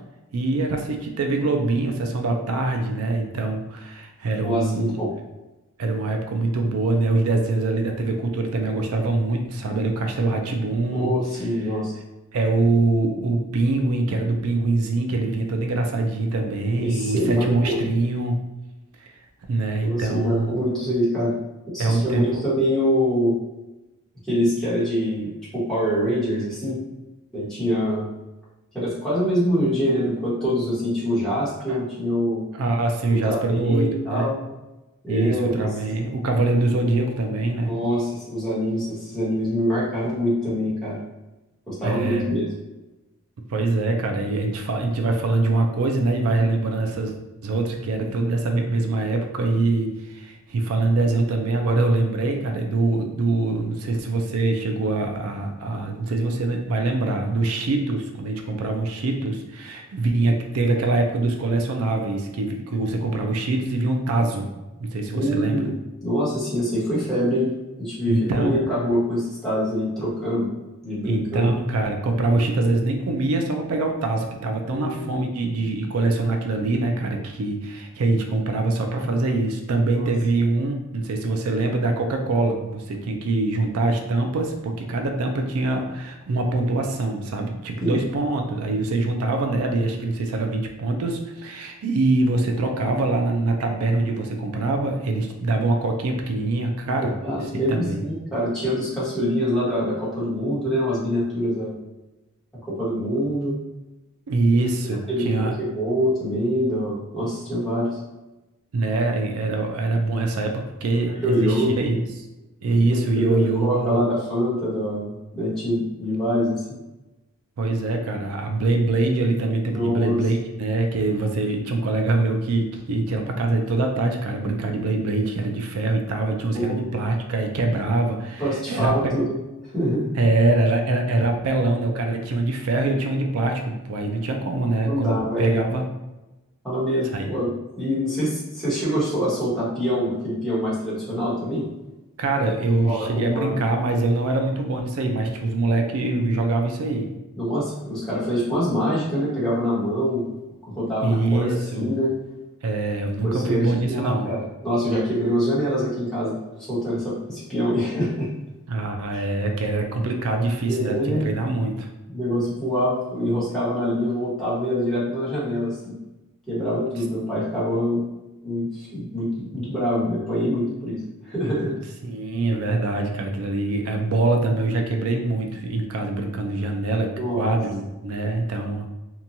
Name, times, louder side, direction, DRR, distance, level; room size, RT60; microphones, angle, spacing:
voice 1, 0.3-5.0 5.8-11.1 12.3-18.4 19.0-19.1 19.5-20.6 21.8-22.4 31.4-31.8 32.5-34.3 35.1-37.7 41.8-42.2 43.5-47.1 47.4-64.5 64.8-65.7 68.1-68.5 71.0-97.1 97.7-98.0 104.3-105.5 108.7-112.3 112.6-114.0 117.6-129.1 130.2-135.8 137.1-137.3 142.2-147.1 151.0-151.9 152.6-154.3 158.7-161.9 172.0-178.9, right 2 dB, 75° right, 3 dB, 0.4 m, -24 dB
voice 2, 4.4-5.1 10.9-11.9 16.8-17.8 19.8-21.3 21.7-23.3 24.2-26.8 27.3-28.1 28.7-32.4 33.1-34.4 35.0-35.7 37.6-41.0 41.7-42.4 65.1-65.7 66.0-67.5 67.8-70.5 70.8-71.5 74.7-75.3 87.8-88.0 97.2-101.7 102.7-103.6 105.1-107.9 111.2-111.7 112.8-116.6 119.7-120.2 126.5-126.9 128.4-129.4 129.7-130.2 134.8-135.7 136.6-137.5 137.8-141.7 142.7-143.6 147.3-150.3 150.8-152.1 153.2-156.3 156.7-158.3 159.1-159.2 160.7-161.3 162.1-166.0 166.5-168.0 168.4-171.0 171.2-171.7 177.2-177.5, equal, 5° left, -10 dB, 1.1 m, -25 dB
2.9 x 2.3 x 2.6 m, 1.0 s
head